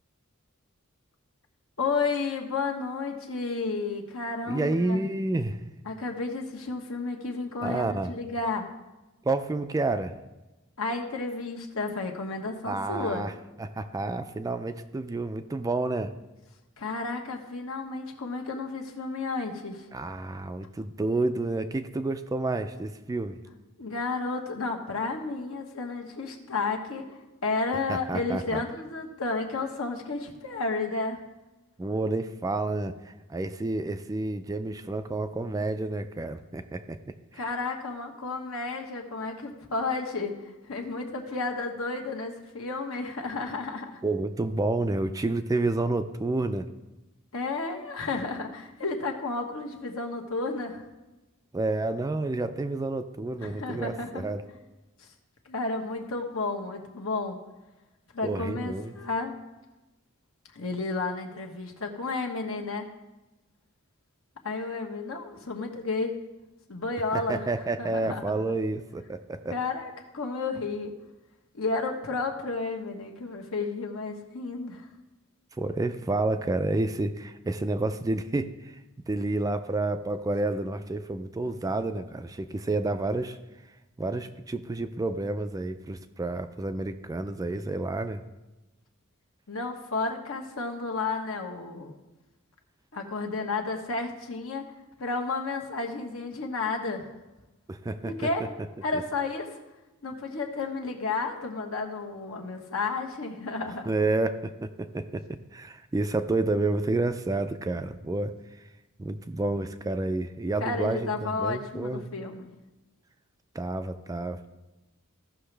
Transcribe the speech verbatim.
Oi, boa noite. E Caramba, aí? acabei de assistir um filme aqui, vim correndo te Ah, ligar. qual filme que era? A entrevista foi recomendação sua. Ah, finalmente tu viu. Muito bom, né? Caraca, finalmente, como é que eu não vi esse filme antes? Ah, muito doido, né? O que que tu gostou mais desse filme? Garoto, não, pra mim a cena de destaque era eles dentro do tanque ao som de Katy Perry, né? Pô, nem fala, né? Aí esse, esse James Franco é uma comédia, né, cara? Caraca, uma comédia, como é que pode? Tem muita piada doida nesse filme. Pô, muito bom, né? O Tigre tem visão noturna. É, ele tá com óculos de visão noturna. É, não, ele já tem visão noturna, muito engraçado. Cara, muito bom, muito bom. Pra Pô, ri muito. começar, ele lá na entrevista com o Eminem, né? Aí o Eminem, não, sou muito gay, sou boiola. É, falou isso. Caraca, como eu ri. E era o próprio Eminem que me fez rir mais ainda. Pô, nem fala, cara. Esse, esse negócio dele, dele ir lá pra, pra Coreia do Norte aí foi muito ousado, né, cara? Achei que isso ia dar vários, vários tipos de problemas aí pros, pra, pros americanos aí, sei lá, né? Não, fora caçando lá, né, o, a coordenada certinha pra uma mensagenzinha de nada. O quê? Era só isso? Não podia ter me ligado, mandado uma mensagem? É. E esse ator aí também é muito engraçado, cara. Pô, muito bom esse cara aí. E a Cara, ele dublagem tava também, ótimo no pô, filme. tava, tava.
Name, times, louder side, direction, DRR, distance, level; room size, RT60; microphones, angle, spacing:
voice 1, 1.8-5.0 5.8-8.7 10.8-13.2 16.8-19.9 23.8-27.0 27.4-31.2 37.3-40.3 40.7-44.0 47.3-50.8 53.4-54.2 55.4-57.4 58.1-59.3 60.5-62.9 64.4-66.2 66.7-67.5 67.8-68.2 69.5-70.9 71.5-74.9 89.5-91.9 92.9-94.6 95.0-97.1 98.0-98.5 98.8-99.6 100.0-103.9 110.6-112.5, left 3 dB, 70° left, 2 dB, 1.2 m, -32 dB
voice 2, 4.5-5.6 7.6-8.1 9.2-10.1 12.6-13.3 13.6-16.1 19.9-23.4 27.9-28.6 31.8-37.0 37.3-37.5 44.0-46.7 51.5-54.4 58.2-58.9 67.1-69.6 75.6-78.8 79.1-83.4 84.0-88.2 97.7-98.3 98.9-99.0 103.9-108.6 109.0-112.1 113.5-114.4, right 2 dB, 15° right, 10 dB, 0.3 m, -29 dB
15.0 x 6.0 x 3.3 m, 1.1 s
head